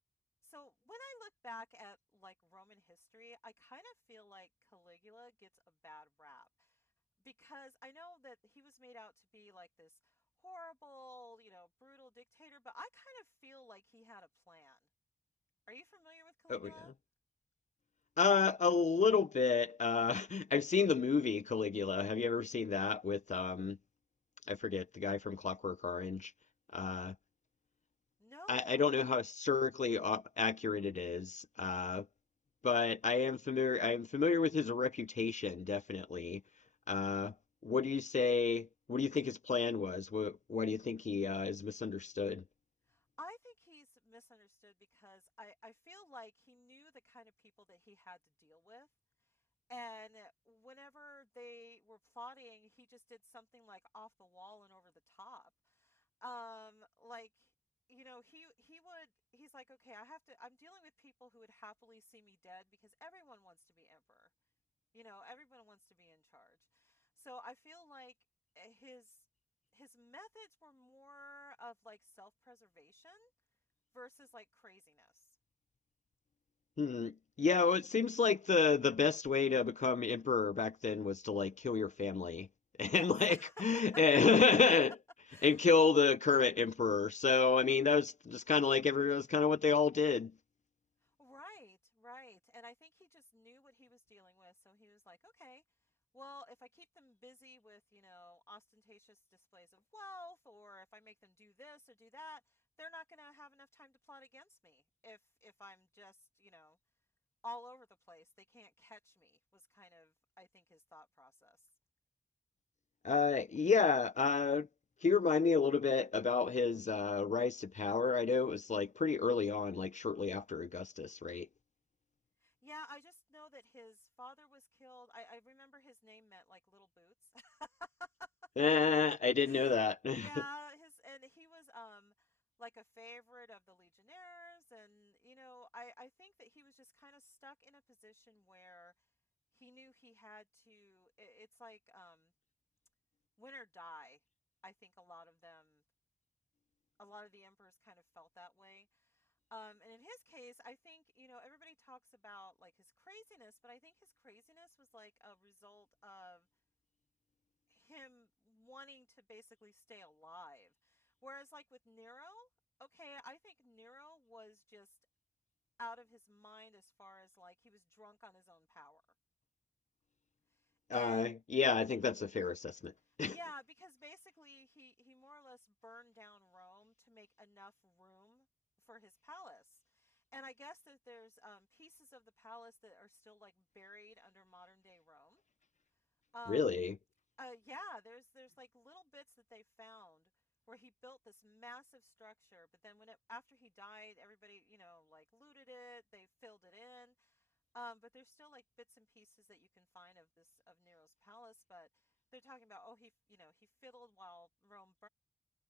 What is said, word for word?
So when I look back at like Roman history, I kind of feel like Caligula gets a bad rap because I know that he was made out to be like this horrible, you know, brutal dictator, but I kind of feel like he had a plan. Are you familiar with Oh yeah. Caligula? Uh, a little bit. Uh, I've seen the movie Caligula. Have you ever seen that with um I forget the guy from Clockwork Orange. Uh, I, I don't know how No. historically au- accurate it is, uh, but I am familiar. I am familiar with his reputation, definitely. Uh, what do you say? What do you think his plan was? What, why do you think he uh, is misunderstood? I think he's misunderstood because I, I feel like he knew the kind of people that he had to deal with. And whenever they were plotting, he just did something like off the wall and over the top. Um, like, you know, he he would he's like, okay, I have to I'm dealing with people who would happily see me dead because everyone wants to be emperor. You know, everyone wants to be in charge. So I feel like eh, his his methods were more of like self-preservation versus like craziness. Hmm. Yeah, well, it seems like the the best way to become emperor back then was to like kill your family and Yes. like and, and kill the current emperor. So I mean, that was just kind of like every that was kind of what they all did. Right, right. And I think he just knew what he was dealing with. So he was like, okay, well, if I keep them busy with, you know, ostentatious displays of wealth, or if I make them do this or do that, they're not going to have enough time to plot against me. If if I'm just, you know, all over the place, they can't catch me, was kind of, I think, his thought process. Uh, yeah. Uh, can you remind me a little bit about his uh, rise to power? I know it was like pretty early on, like shortly after Augustus, right? Yeah, I just know that his father was killed. I, I remember his name meant like little boots. Eh, I didn't know that. Yeah, his and he was um like a favorite of the Legionnaires, and you know, I I think that he was just kind of stuck in a position where he knew he had to i- it's like um win or die. I think a lot of them a lot of the emperors kind of felt that way. Um, and in his case, I think, you know, everybody talks about like his craziness, but I think his craziness was like a result of him wanting to basically stay alive. Whereas, like with Nero, okay, I think Nero was just out of his mind as far as like he was drunk on his own power. Uh, And yeah, I think that's a fair assessment. yeah, because basically he, he more or less burned down Rome to make enough room for his palace. And I guess that there's um, pieces of the palace that are still like buried under modern day Rome. Um, Really? uh, yeah, there's there's like little bits that they found where he built this massive structure, but then when it after he died, everybody you know like looted it, they filled it in. Um, but there's still like bits and pieces that you can find of this of Nero's palace, but they're talking about oh he you know he fiddled while Rome burned.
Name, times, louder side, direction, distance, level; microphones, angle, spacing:
voice 1, 0.4-6.9 7.2-14.8 15.7-16.9 28.2-29.0 42.9-48.9 49.2-49.4 49.7-57.5 57.9-59.1 59.3-64.3 64.9-68.1 68.5-69.3 69.7-73.3 73.9-75.4 82.9-83.6 83.9-84.2 85.3-85.6 91.0-95.6 96.1-106.8 107.4-111.7 122.4-128.3 129.4-138.9 139.5-142.3 143.4-144.2 144.6-145.8 147.0-156.4 157.7-162.5 162.8-165.0 165.8-169.0 170.5-171.3 173.0-178.4 178.8-185.4 186.3-186.7 187.4-190.2 190.7-197.5 197.7-198.6 198.9-205.1, left 1 dB, 20° left, 2.7 m, -55 dB
voice 2, 18.2-23.8 24.5-26.3 26.7-27.1 28.5-32.1 32.6-36.4 36.9-37.3 37.6-42.4 76.8-82.5 82.8-84.9 85.4-90.3 113.0-114.7 115.0-121.5 128.6-130.3 170.9-172.9 173.2-173.4 186.5-186.9, left 5 dB, 70° left, 0.8 m, -31 dB
wide cardioid pair, 55°, 13 cm